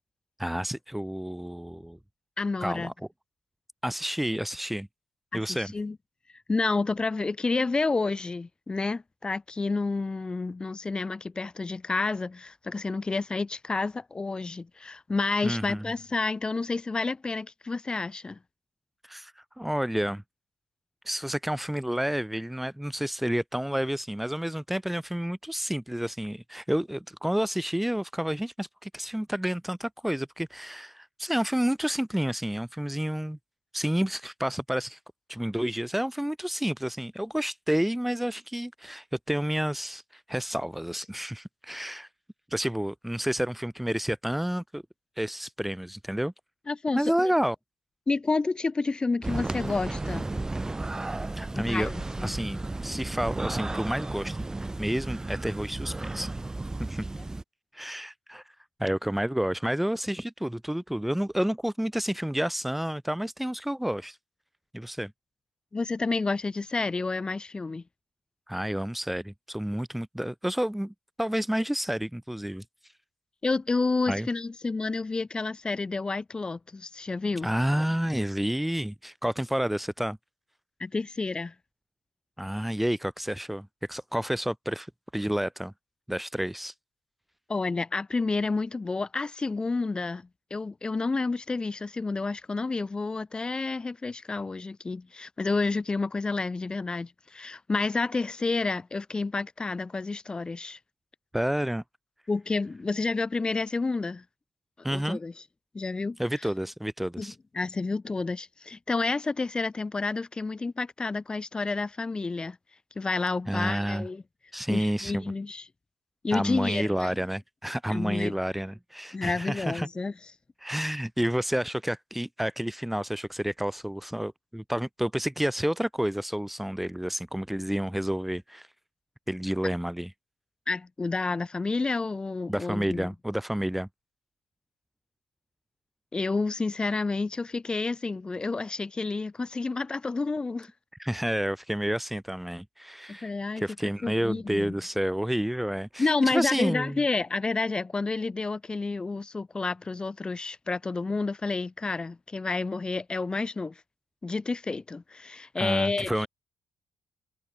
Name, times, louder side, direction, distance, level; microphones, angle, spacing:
voice 1, 0.4-2.0 2.6-2.9 3.8-4.9 5.3-5.7 15.4-15.9 19.0-19.3 19.6-20.2 21.0-33.4 33.7-35.0 35.3-42.1 42.5-44.8 45.2-46.3 46.9-47.5 51.3-51.9 52.2-54.5 54.8-56.3 56.8-57.0 57.7-58.4 58.8-64.2 64.7-65.1 68.5-72.6 74.1-74.3 77.4-80.2 82.4-85.7 86.1-86.7 101.3-101.8 104.8-105.2 106.2-107.4 113.5-114.1 114.5-115.3 116.3-119.9 120.6-128.7 129.3-130.1 132.5-133.9 141.0-147.0 155.6-156.3, equal, 5° right, 1.3 m, -30 dB
voice 2, 2.4-2.9 5.3-6.0 6.5-18.4 46.7-47.3 48.1-50.3 51.7-52.3 57.2-57.3 65.7-67.8 73.4-77.5 80.8-81.5 87.5-100.8 102.3-104.2 104.8-105.3 105.7-106.2 107.2-112.6 113.0-114.2 114.7-115.7 116.2-117.2 117.9-118.4 119.1-120.1 130.7-133.1 136.1-140.7 143.1-143.6 144.0-144.7 146.0-153.8 154.2-156.3, left 3 dB, 30° left, 2.1 m, -30 dB
sound 1, 49.2-57.4, right 2 dB, 20° right, 3.4 m, -33 dB
cardioid pair, 70°, 3 cm